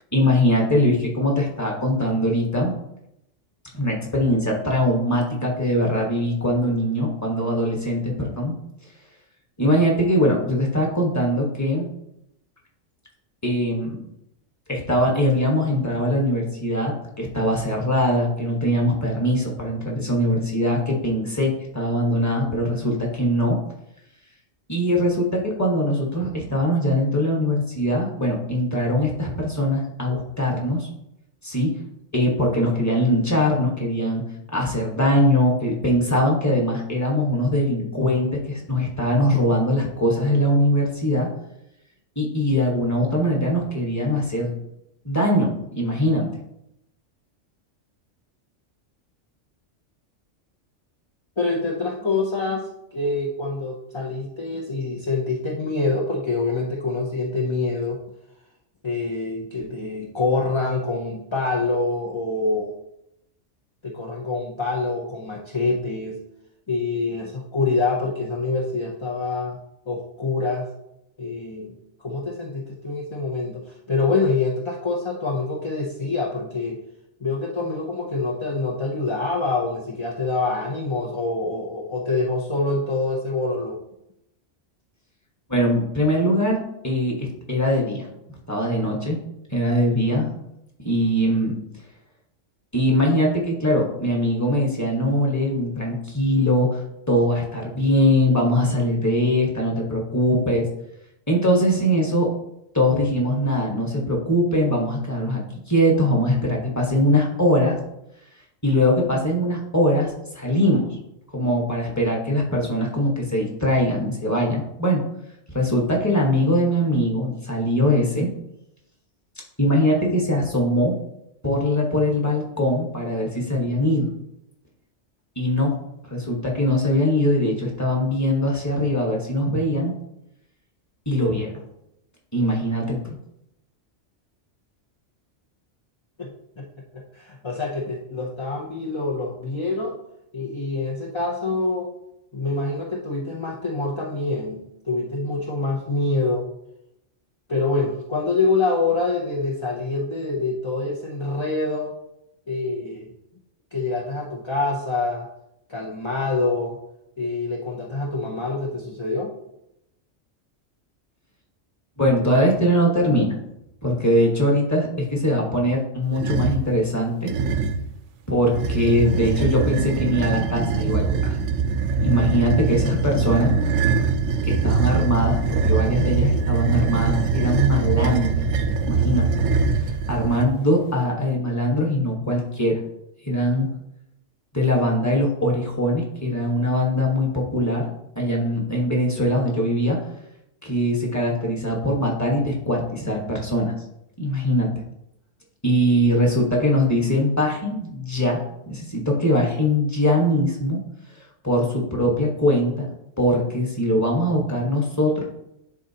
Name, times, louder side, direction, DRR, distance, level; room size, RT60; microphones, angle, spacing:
voice 1, 0.0-2.7 3.7-8.5 9.6-11.9 13.4-14.1 14.7-23.6 24.7-30.9 31.4-31.7 32.1-34.2 34.5-41.3 42.2-44.5 45.0-46.3 85.5-86.6 86.8-88.1 88.5-89.2 89.5-90.4 90.8-91.5 92.7-96.8 97.1-100.7 101.3-102.3 102.7-107.8 108.6-110.8 111.3-115.0 115.5-118.3 119.6-120.9 121.4-124.1 125.4-125.8 126.1-129.9 131.1-131.5 132.3-133.1 162.0-163.3 163.8-167.3 168.3-171.3 172.0-173.5 174.4-179.3 179.8-182.8 183.2-183.7 184.5-190.0 190.6-193.7 194.2-194.7 195.6-198.4 198.7-200.8 201.4-202.9 203.2-205.2, equal, 15° left, -2 dB, 1.3 m, -21 dB
voice 2, 51.4-58.0 58.8-62.7 63.8-66.2 66.7-69.6 69.9-70.7 71.2-71.7 72.0-76.8 77.2-83.8 136.2-136.7 136.9-140.0 140.3-141.9 142.3-146.5 147.5-151.9 152.5-153.1 153.7-155.3 155.7-156.8 157.2-159.3, left 3 dB, 30° left, -3 dB, 0.6 m, -25 dB
sound 1, 166.1-166.7 167.3-167.9 168.5-180.5, right 5 dB, 75° right, 0.9 m, -22 dB
10.5 x 3.9 x 2.8 m, 0.82 s
omnidirectional pair, 1.3 m